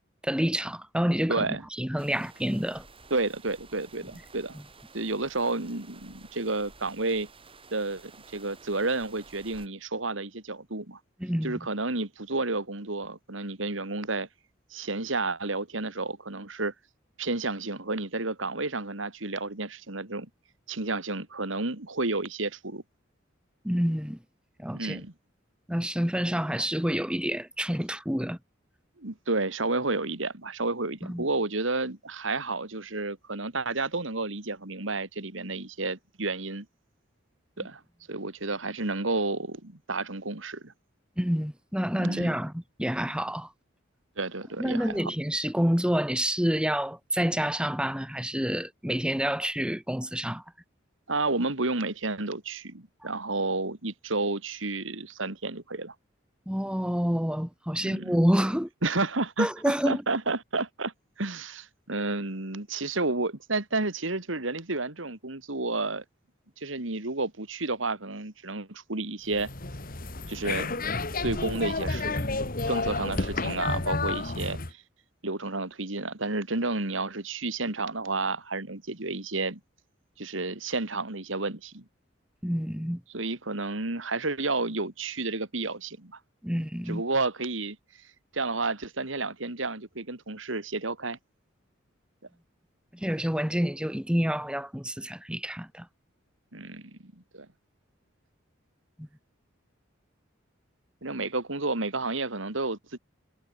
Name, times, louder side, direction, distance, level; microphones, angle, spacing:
voice 1, 0.2-2.9 11.2-11.6 23.6-24.2 24.6-25.0 25.7-28.4 31.0-31.3 41.2-43.5 44.6-50.4 56.5-58.7 59.4-60.0 82.4-83.0 86.4-87.0 92.9-95.9 99.0-99.1, equal, 5° right, 1.9 m, -28 dB
voice 2, 1.3-1.6 3.1-4.6 4.9-7.3 7.7-11.0 11.4-14.3 14.7-16.7 17.2-20.3 20.7-22.8 24.7-25.1 29.0-36.7 37.6-37.8 38.1-40.7 41.9-42.3 44.2-45.1 51.1-55.9 57.8-58.1 58.8-59.5 59.8-60.9 61.2-66.0 66.6-69.5 70.3-70.8 71.2-72.1 72.7-74.8 75.2-79.6 80.2-81.8 83.1-86.2 86.9-87.8 88.3-91.2 96.5-97.5 101.0-103.0, right 3 dB, 75° right, 2.8 m, -31 dB
sound 1, 2.0-9.7, right 4 dB, 30° right, 5.7 m, -53 dB
sound 2, 69.3-74.7, left 3 dB, 45° left, 2.6 m, -31 dB
head